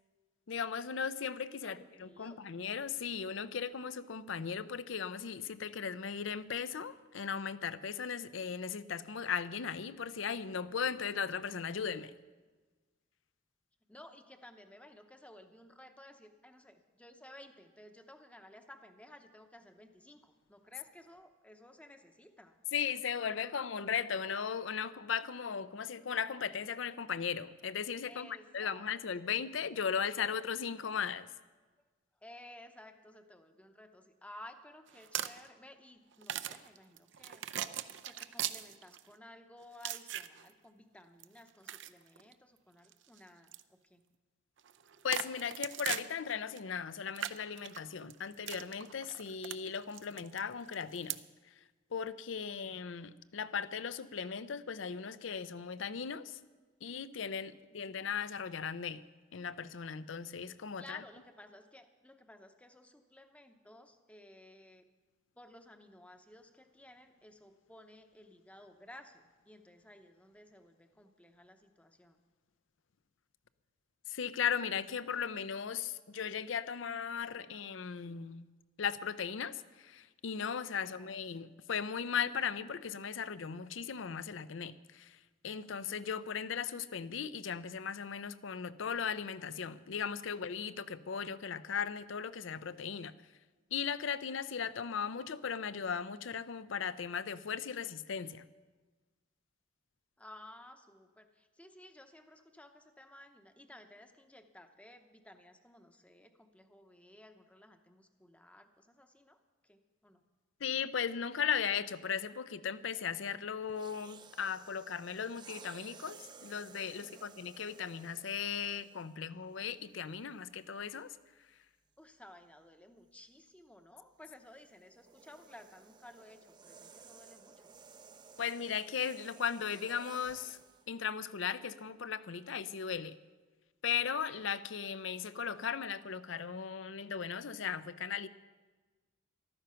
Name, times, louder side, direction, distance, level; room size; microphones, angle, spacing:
voice 1, 0.5-12.1 22.7-31.3 45.0-51.2 51.9-56.4 56.8-59.0 59.3-61.0 74.1-78.5 78.8-85.2 85.4-93.1 93.7-98.5 110.6-121.2 128.4-130.6 130.9-133.1 133.8-138.3, left 7 dB, 80° left, 0.5 m, -37 dB
voice 2, 1.6-2.4 13.9-22.6 28.0-29.0 32.2-37.5 38.0-44.0 57.7-57.8 60.8-64.9 65.4-72.2 80.9-81.2 100.2-109.4 109.6-110.2 117.0-117.3 122.0-127.7, left 1 dB, 5° left, 0.8 m, -56 dB
sound 1, 34.9-35.5 36.1-39.1 39.8-40.5 41.2-42.3 42.8-43.2 43.5-43.6 44.6-46.6 47.0-51.2, right 11 dB, 65° right, 0.5 m, -40 dB
sound 2, 113.7-119.2 120.0-120.2 124.2-130.9, right 5 dB, 25° right, 0.5 m, -56 dB
14.0 x 12.5 x 5.7 m
head